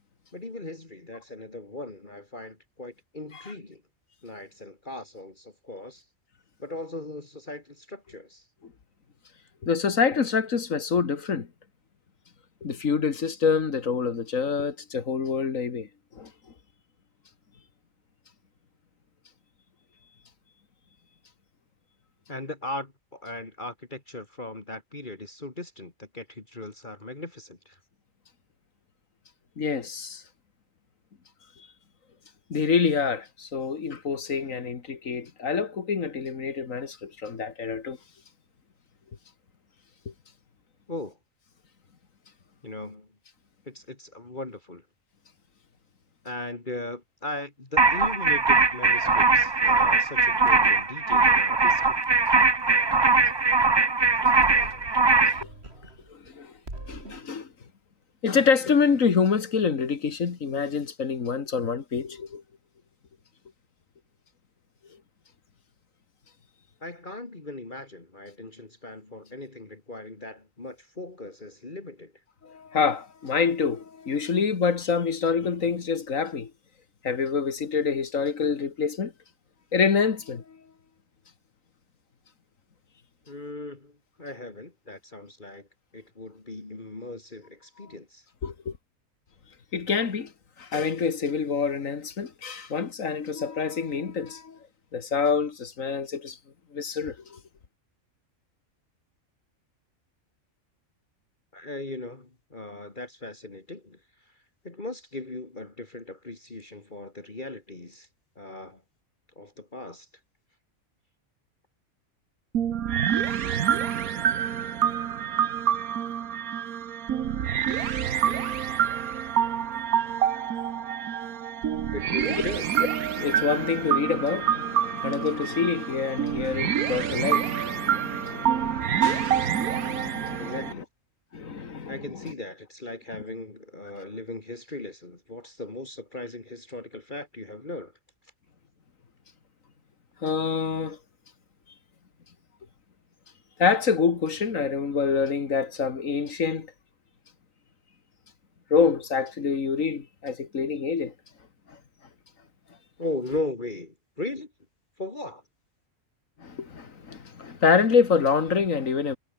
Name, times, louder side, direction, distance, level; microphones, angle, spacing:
voice 1, 0.3-3.8 4.2-6.0 6.6-8.4 22.3-27.8 40.9-41.2 42.6-43.1 43.7-44.8 46.2-52.0 66.8-72.1 83.3-85.7 85.9-88.2 101.5-104.0 104.3-104.4 104.6-108.1 108.4-108.8 109.4-110.1 121.9-122.6 130.4-130.8 131.5-137.9 153.0-154.5 155.0-155.4, left 2 dB, 35° left, 2.6 m, -38 dB
voice 2, 9.6-11.5 12.6-15.9 16.2-16.3 29.6-30.2 32.5-38.0 40.1-40.2 54.5-54.7 55.3-55.5 56.1-56.5 56.9-57.5 58.2-62.4 72.4-76.5 77.0-79.1 79.7-80.6 87.8-87.9 88.4-88.8 89.7-90.3 90.6-94.6 94.9-96.4 96.7-97.4 123.1-130.8 131.3-132.3 140.2-141.0 143.6-146.7 148.7-151.1 151.7-151.8 156.4-159.2, left 5 dB, 65° left, 2.1 m, -26 dB
sound 1, 47.8-55.4, right 3 dB, 20° right, 0.8 m, -21 dB
sound 2, 54.2-56.4 56.7-57.4, right 1 dB, 45° right, 6.8 m, -42 dB
sound 3, 112.5-130.7, right 9 dB, 85° right, 1.5 m, -27 dB
omnidirectional pair, 1.5 m